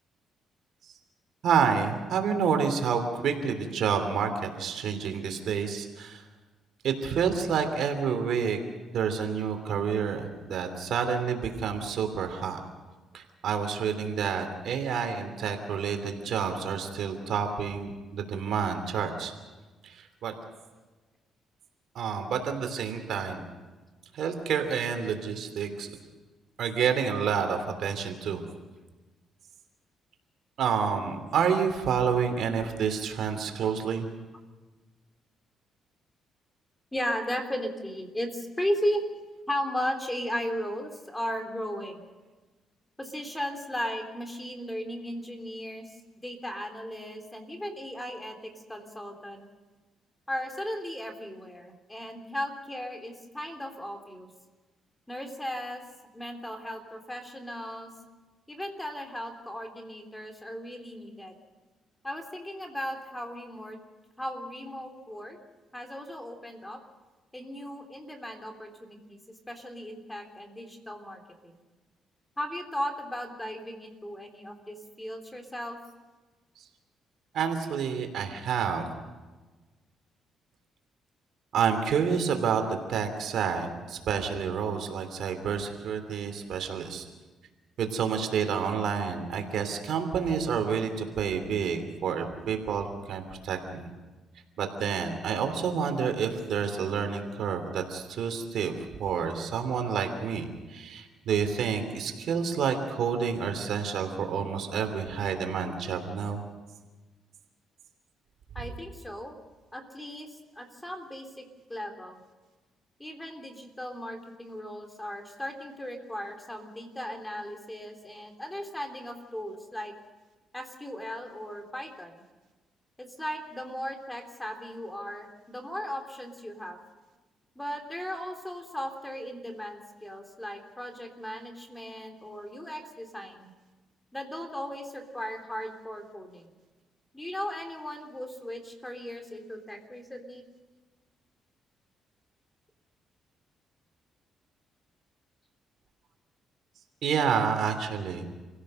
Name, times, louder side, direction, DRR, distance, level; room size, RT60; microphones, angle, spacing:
voice 1, 1.4-6.2 6.8-8.6 8.9-12.6 13.1-19.3 19.8-20.3 21.9-23.4 24.1-25.9 26.6-28.5 30.6-34.1 76.6-76.7 77.3-78.9 81.5-82.6 82.9-87.0 87.8-93.9 94.6-98.7 99.0-106.4 147.0-148.3, right 6 dB, 70° right, 6 dB, 3.1 m, -29 dB
voice 2, 36.9-39.0 39.5-42.0 43.0-46.0 46.2-49.5 50.3-54.3 55.1-55.8 56.1-57.9 58.5-61.4 62.0-63.8 64.2-65.4 65.7-66.8 67.3-69.2 69.5-71.6 72.4-75.8 108.6-109.3 109.7-112.2 113.0-119.9 120.5-122.2 123.0-126.8 127.6-133.5 134.1-136.6 137.1-140.5, equal, 10° left, 5 dB, 3.4 m, -36 dB
27.5 x 16.5 x 6.5 m, 1.3 s
cardioid pair, 90°, 0 cm